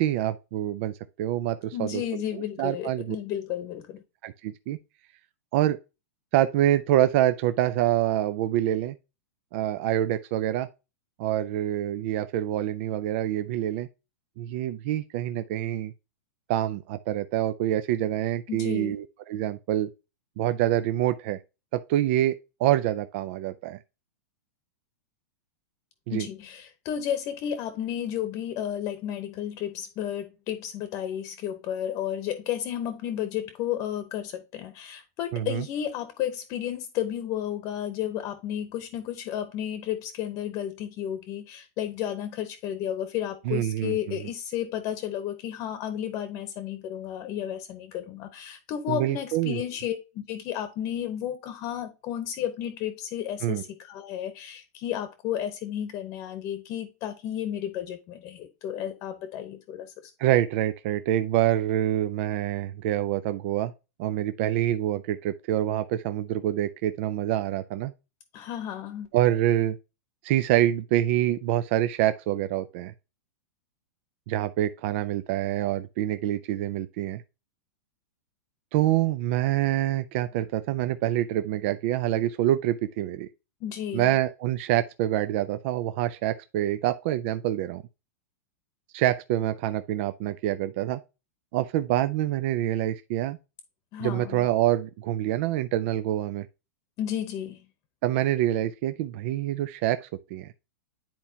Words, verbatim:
ही आप बन सकते हो मात्र सौ दो जी, सौ जी, में, बिल्कुल, चार पाँच बहुत बिल्कुल, बिल्कुल, बिल्कुल। हर चीज़ की। और साथ में थोड़ा-सा छोटा-सा वो भी ले लें अ, आयोडेक्स वगैरह और या फिर वोलिनी वगैरह ये भी ले लें। ये भी कहीं न कहीं काम आता रहता है और कोई ऐसी जगह है कि जी, फॉर एग्ज़ाम्पल बहुत ज़्यादा रिमोट है, तब तो ये और ज़्यादा काम आ जाता है। जी। जी। तो जैसे कि आपने जो भी अ, लाइक मेडिकल ट्रिप्स ब टिप्स बताई इसके ऊपर और ज कैसे हम अपने बजट को अ, कर सकते हैं। बट हुँ, हुँ। ये आपको एक्सपीरियंस तभी हुआ होगा जब आपने कुछ न कुछ अपने ट्रिप्स के अंदर गलती की होगी, लाइक ज़्यादा खर्च कर दिया होगा। फिर आपको हुँ, हुँ, इसके अ, हुँ। इससे पता चला होगा कि हाँ, अगली बार मैं ऐसा नहीं करूँगा या वैसा नहीं करूँगा। तो वो अपना बिल्कुल। एक्सपीरियंस शेयर कीजिए कि आपने वो कहाँ कौन-सी अपनी ट्रिप से ऐसा हुँ। सीखा है कि आपको ऐसे नहीं करना है आगे कि ताकि ये मेरे बजट में रहे। तो ए आप बताइए थोड़ा-सा उसके बारे राइट, राइट, राइट। एक बार मैं गया हुआ था गोवा और मेरी पहली ही गोवा की ट्रिप थी और वहाँ पे समुद्र को देख के इतना मज़ा आ रहा था ना हाँ, हाँ। और सी साइड पे ही बहुत सारे शैक्स वगैरह होते हैं, जहाँ पे खाना मिलता है और पीने के लिए चीज़ें मिलती हैं। तो मैं क्या करता था, मैंने पहली ट्रिप में क्या किया, हालाँकि सोलो ट्रिप ही थी मेरी। जी। मैं उन शैक्स पे बैठ जाता था और वहाँ शैक्स पे एक आपको एग्ज़ाम्पल दे रहा हूँ, शैक्स पे मैं खाना-पीना अपना किया करता था और फिर बाद में मैंने रियलाइज़ किया, जब मैं हाँ। थोड़ा और घूम लिया ना इंटरनल गोवा में, जी, जी। तब मैंने रियलाइज़ किया कि भई ये जो शैक्स होती हैं,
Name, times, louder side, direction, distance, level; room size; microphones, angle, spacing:
voice 1, 0.0-2.0 2.3-3.2 4.2-4.8 5.5-5.8 6.3-9.0 9.5-10.7 11.2-13.9 14.4-15.9 16.5-19.9 20.4-21.4 21.7-23.8 26.1-26.3 35.3-35.6 43.5-44.2 48.9-49.7 53.4-53.6 60.2-63.7 64.0-67.9 69.1-69.8 70.2-72.9 74.3-77.2 78.7-83.3 83.9-87.8 88.9-91.0 91.5-93.4 94.0-96.5 98.0-100.5, right 13 dB, 50° right, 0.4 m, -26 dB
voice 2, 1.7-4.0 18.5-18.9 26.1-60.1 68.3-69.1 83.6-84.1 93.9-94.5 97.0-97.7, left 10 dB, 35° left, 0.9 m, -32 dB
10.5 x 4.4 x 2.8 m
supercardioid pair, 145°, 9 cm